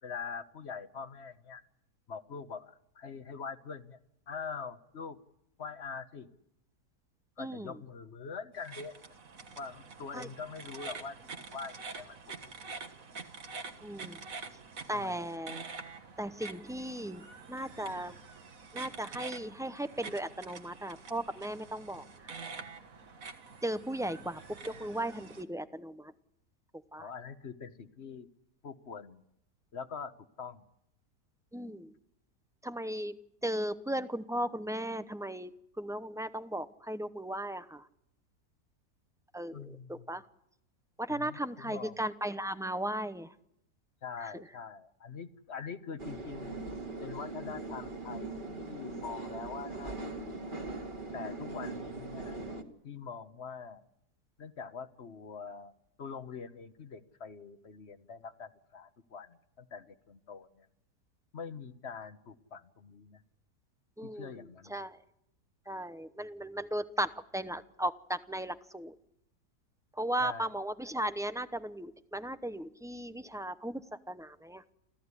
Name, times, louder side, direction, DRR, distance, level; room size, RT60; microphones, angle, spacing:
voice 1, 0.0-1.6 2.1-4.0 4.3-5.2 5.6-6.3 7.4-9.0 9.6-12.8 14.9-15.2 27.0-28.3 28.6-29.2 29.7-30.6 39.5-40.1 41.1-42.0 44.0-46.6 47.0-50.5 51.1-52.4 52.8-53.8 54.4-55.7 56.0-60.7 61.3-63.2 64.0-64.8 70.2-70.5, left 5 dB, 45° left, 11 dB, 1.3 m, -44 dB
voice 2, 7.4-7.7 10.1-10.3 13.8-14.2 14.9-15.6 16.2-17.2 17.5-18.1 18.7-22.3 23.6-26.1 26.9-27.1 31.5-31.9 32.6-33.2 33.4-35.5 35.8-37.9 39.3-40.3 41.0-43.3 64.0-65.0 65.7-69.0 69.9-74.6, right 1 dB, 5° right, 11 dB, 0.5 m, -36 dB
sound 1, 8.6-25.4, right 4 dB, 60° right, 2.0 m, -47 dB
sound 2, 46.0-52.6, right 2 dB, 30° right, 2.1 m, -40 dB
29.0 x 14.5 x 9.8 m, 0.79 s
omnidirectional pair, 1.6 m